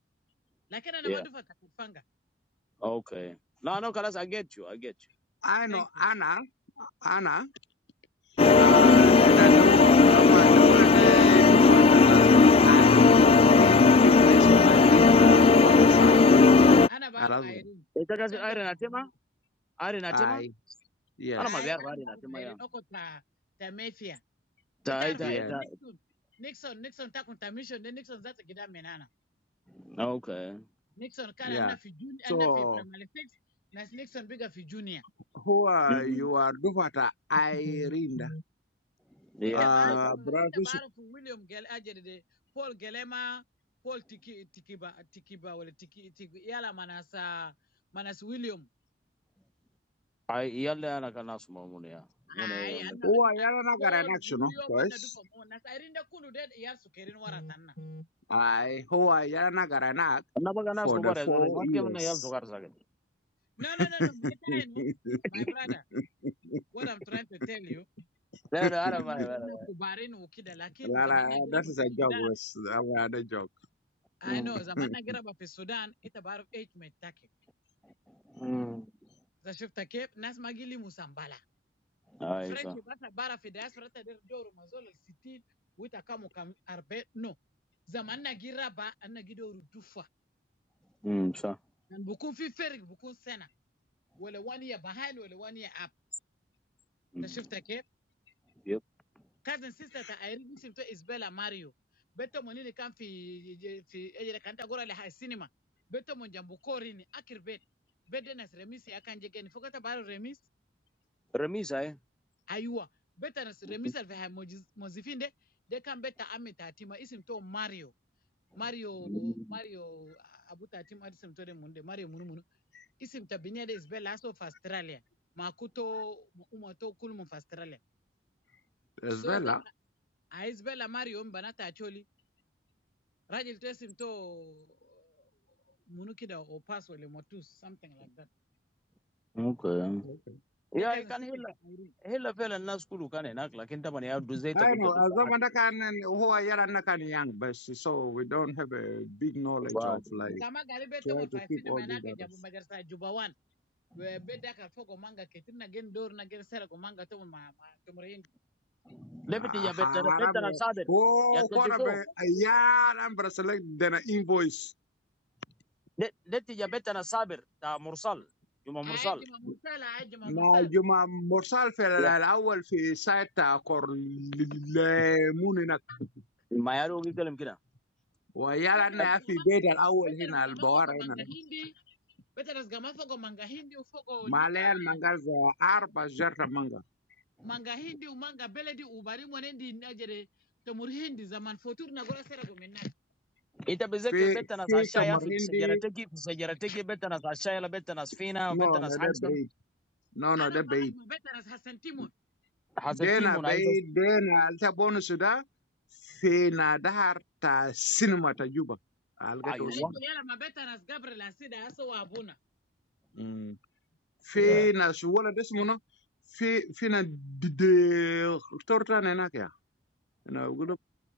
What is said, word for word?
Lakini ana yeah. Madufa takufanga. Okay. No, no, Kalas, I get you. I get you. I know, Anna. Anna. Anna ba Irene. Ita kasi Irene atema? Irene atema? Yes. Ana mabiar Irene atema ya. Oko ta ta Mafia. Ta ita Nixon Nixon takunta mission then Nixon zata gida menana. Okay. Nixon kana yeah. na fi junior so, na fi primary six na Nixon bigger fi junior. Who are mm-hmm. you are Dufata Irene? Yeah. Uh, brother William Gel ajede Paul Gelema Paul Tiki Tikiba Tikiba wala Tiki Tiki yala manasa manas William. Ay yala na kana suma munia. Oh yala na gara action no. Yes. Nas Irene kulu de ya sukerin waratanna. Ay ho yala na gara na. Na baga na so bare so na yal sugar sagin. No no no no my brother. What I'm trying to tell you. No, no, I don't mind. That is a joke. Was a joke. I know. Zamana graba في السودان. إنت بعرف إيش متاكل. إذا شفت كيف ناس ما قلي مسامبلا. فرنسي بس بعرف في diaspora تدير دور مازول الستين ويتكامو كم أربعة no. زماننا جربا أنا جدور دوفا. امم صح. بكون في فرق بكون سنة. ولا one year behind ولا one year up. إذا شفت كيف. Yep. Cousin sister ta Irene simto Isabella Mario. Beto monini kan fi fi ejele kanta gora le ha cinema. Beto mon jambo korini akirbet. Bede nas remis ya kan jegen fokata baro remis. Remis ay. Aywa. Beta nas remis al fa mozifinde de kan beta ameta tima isimto Mario. Mario Mario abuta tima isimto de munde Mario munu munu. Isimta binya de Isabella so fa Australia. Makuto umato kulmu fa Australia. Isabella. So, Isabella Mario mbanata acholi. Rajil tesim to munukida or pass or motus something like that. Okay. okay. Yeah, I can heal. Heal fella na school kan na lakin tabani ya duze ta. I know. Azamanda kan huwa yara na kan young but so we don't have a big knowledge wow. of like. Kama garibe to fa sina manake jabu magarsa jubawan. We beda ka fogo manga ketina gen dor na gen sera ko manga to ma to mrein. Let me tell you better. Better than Saturday. Oh, what yeah, I'm gonna select then an invoice. Let let you better than Saber. Ta Mursal. Juma Mursal. Na Juma Mursal في الأول في ساعة كورليمونينك. ما يعرفوا يتكلم كده. ويا لنا في بيت الأول هنا البوار هنا. better as gama fogo manga hindi ufogo. Malay manga za arba jarra manga. Manga hindi u manga beledi ubari mwenendi najere temur hindi zaman fotur na gora sera gomena ita bezeke beta na sashaya fi sajarateki fi sajarateki beta na sashaya la beta na sfina beta na hassan no no da bait beta na Hassan Timon Hassan Timon bait dena alta bonus da fina dahar ta cinema ta Juba alga to yala ma beta na Gabriel asida aso wa abuna mm fina shu wala desmuno في فينا دكتور تاني هناك يا أنا أقول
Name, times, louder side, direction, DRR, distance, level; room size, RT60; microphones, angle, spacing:
voice 1, 0.7-1.4 1.8-2.0 5.7-5.9 16.9-17.8 18.1-19.1 21.4-23.2 23.6-24.2 25.0-26.0 26.4-29.1 31.0-33.3 33.7-35.0 37.5-38.4 39.5-39.9 40.5-42.2 42.6-43.4 43.8-47.5 47.9-48.7 52.3-53.5 53.8-58.1 63.6-64.8 65.3-65.8 66.7-67.8 68.9-71.7 72.0-72.4 74.2-77.1 79.4-81.4 82.5-84.9 85.2-85.4 85.8-87.4 87.9-90.1 91.9-93.5 94.2-95.9 97.2-97.8 99.4-101.7 102.2-105.5 105.9-107.6 108.1-110.4 112.5-112.9 113.2-115.3 115.7-117.9 118.6-122.4 123.0-125.0 125.4-127.8 129.1-129.5 130.3-132.0 133.3-135.1 135.9-138.3 140.7-141.9 150.2-153.3 154.0-158.3 168.8-170.7 175.9-176.1 178.8-179.4 180.2-181.7 182.4-185.0 187.4-190.3 190.7-192.9 195.0-195.2 196.7-196.8 200.4-202.1 209.7-212.4, left 3 dB, 55° left, 5.8 m, -41 dB
voice 2, 2.8-4.9 18.0-19.1 19.8-20.4 21.4-22.6 24.8-25.8 29.7-30.6 35.9-36.3 39.3-40.1 50.3-52.1 52.3-53.0 60.4-62.7 68.5-69.7 74.2-74.6 77.8-78.9 82.2-82.8 91.0-91.6 97.1-97.4 98.7-98.8 111.3-112.0 113.7-113.9 119.0-119.6 139.3-140.1 140.7-141.5 142.0-144.8 145.2-145.3 149.6-150.4 153.9-154.1 158.9-160.9 161.3-162.0 166.0-168.3 168.7-169.2 172.0-172.1 176.5-177.6 179.0-179.1 193.6-199.4 202.8-203.8 209.4-209.9 214.3-214.7, equal, 5° left, 6.2 m, -34 dB
voice 3, 5.4-6.5 6.8-7.5 8.6-12.3 12.6-16.2 17.2-17.6 20.1-20.5 21.2-21.4 25.2-25.5 31.5-31.8 32.3-32.8 35.3-38.3 39.5-40.8 53.0-55.1 58.3-60.2 60.8-62.3 63.8-65.4 65.9-66.6 68.6-69.3 70.8-73.5 74.8-75.2 122.7-122.8 129.0-129.6 140.0-140.2 144.5-150.4 151.0-152.2 159.3-160.6 160.9-164.7 170.2-175.8 178.3-181.2 184.3-186.8 194.1-194.4 194.7-195.8 198.5-199.5 200.2-200.9 202.0-202.1 203.0-205.4 206.1-208.8 209.2-209.8 213.1-213.6 214.3-215.8 216.3-219.5 220.3-220.8, left 3 dB, 85° left, 4.7 m, -27 dB
sound 1, 8.4-16.9, left 4 dB, 35° left, 0.3 m, -17 dB
open air
head